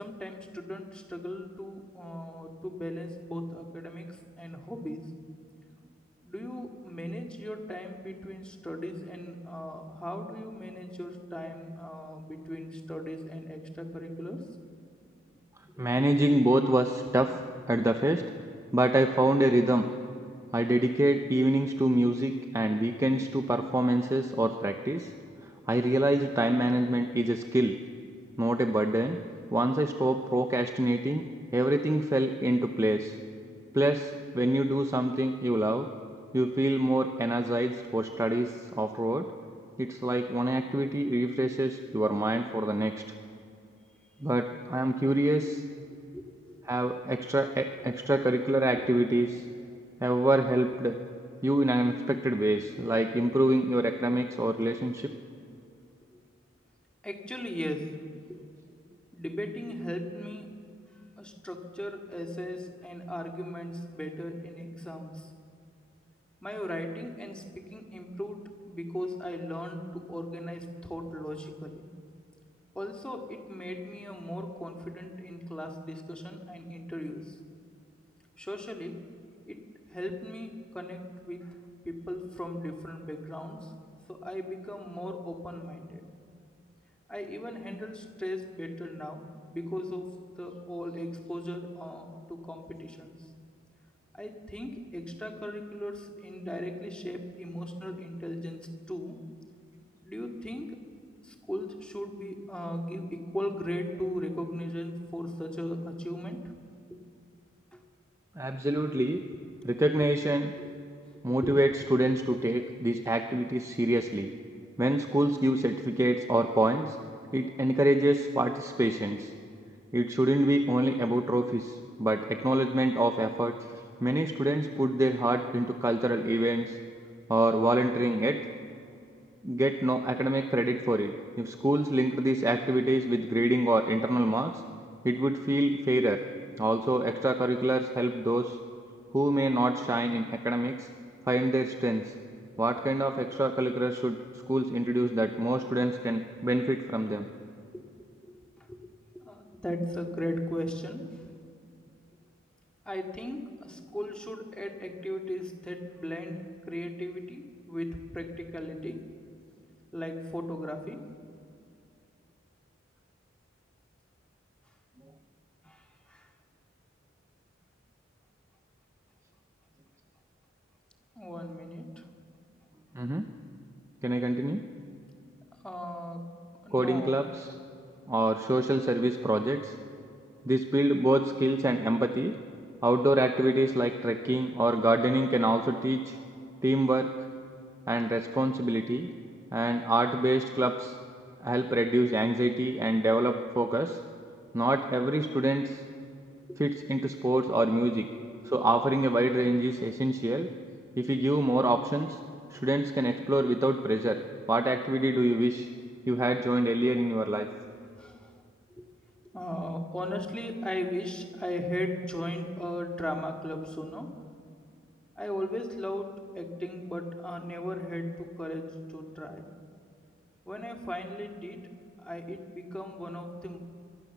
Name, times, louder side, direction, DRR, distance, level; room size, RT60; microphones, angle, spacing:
voice 1, 0.0-5.0 6.2-14.4 15.7-16.1 45.9-46.9 48.8-48.9 56.1-56.2 57.0-57.9 58.3-58.4 59.1-60.6 61.2-65.3 66.4-71.9 72.7-77.4 78.4-79.0 79.5-79.6 79.9-81.6 81.8-83.7 84.1-86.0 87.1-93.2 94.1-99.2 100.0-100.8 101.2-106.5 106.9-107.0 107.7-107.8 109.1-109.7 110.6-110.8 111.3-111.5 147.7-148.9 149.1-151.3 152.9-159.0 159.9-161.1 165.7-166.3 171.2-172.1 175.6-176.3 176.6-177.2 196.5-196.6 198.1-198.6 202.5-202.6 208.0-208.3 208.8-208.9 209.3-214.1 215.2-219.5 220.5-221.7 222.0-223.6, left 1 dB, 5° left, 3 dB, 2.1 m, -38 dB
voice 2, 15.8-17.3 17.7-18.3 18.7-19.9 20.5-25.1 25.7-27.7 28.4-29.2 29.5-31.3 31.5-33.2 33.7-35.9 36.3-39.3 39.8-43.0 44.2-45.6 46.7-49.4 50.0-51.0 51.4-55.1 108.4-109.2 109.6-110.5 111.2-114.3 114.8-117.0 117.3-119.3 119.9-126.8 127.3-128.5 129.4-134.6 135.0-136.2 136.6-138.6 139.1-140.9 141.3-142.1 142.6-144.2 144.5-147.3 172.9-173.3 174.0-174.7 176.7-177.5 178.1-179.7 180.5-182.4 182.8-186.2 186.6-187.1 187.9-189.1 189.5-191.0 191.4-194.0 194.5-195.8 196.6-198.1 198.4-200.5 201.0-202.2 202.5-204.2 204.5-205.7 206.1-207.5, right 1 dB, 15° right, 6 dB, 0.8 m, -26 dB
24.0 x 22.5 x 7.1 m, 2.5 s
head